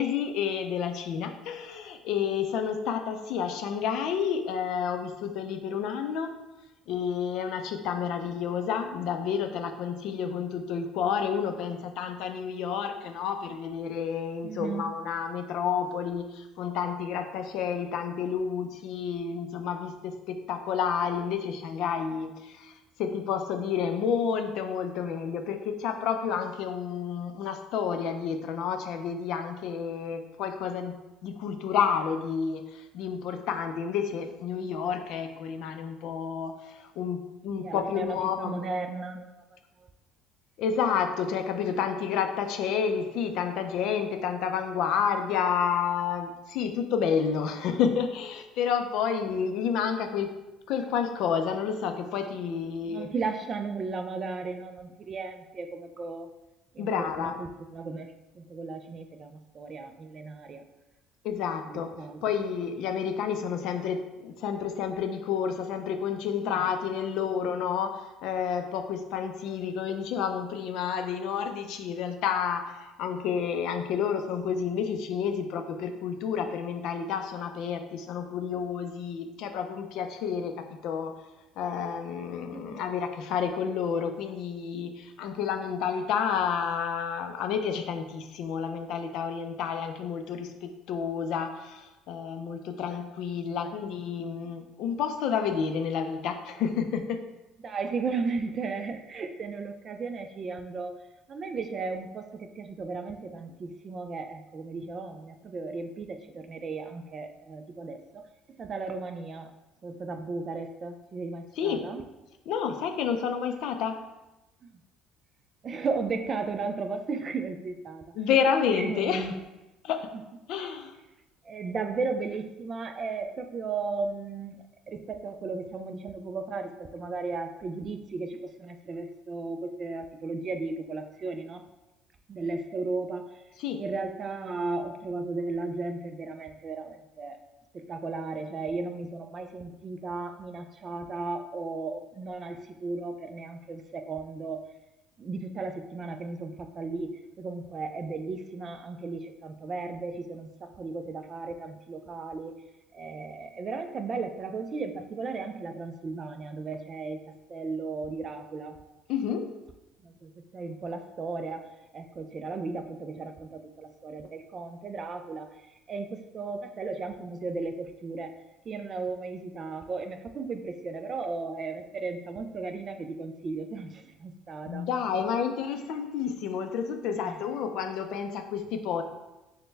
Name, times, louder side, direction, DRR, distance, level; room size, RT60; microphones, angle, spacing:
voice 1, 0.0-6.4 6.9-22.7 23.0-38.6 40.6-50.4 50.7-53.1 56.8-57.4 61.2-61.9 62.2-81.1 81.6-97.2 111.6-111.9 112.5-114.0 118.2-119.3 119.8-120.1 120.5-120.9 133.6-133.8 159.1-159.5 174.7-179.0, left 7 dB, 65° left, 6 dB, 0.4 m, -30 dB
voice 2, 14.4-15.0 37.6-39.9 52.9-56.3 56.7-60.6 61.7-62.3 66.4-66.7 82.5-82.9 93.4-93.8 97.6-101.0 101.3-108.2 108.6-109.5 109.8-112.0 114.6-114.7 115.6-118.0 118.7-119.3 120.6-120.7 121.4-131.6 132.3-133.4 133.8-137.4 137.7-144.7 145.2-152.5 152.9-158.8 160.0-165.5 165.9-168.3 168.7-174.9 177.1-177.4, right 4 dB, 30° right, 7 dB, 0.4 m, -35 dB
6.2 x 2.1 x 3.3 m, 1.0 s
cardioid pair, 140°, 0 cm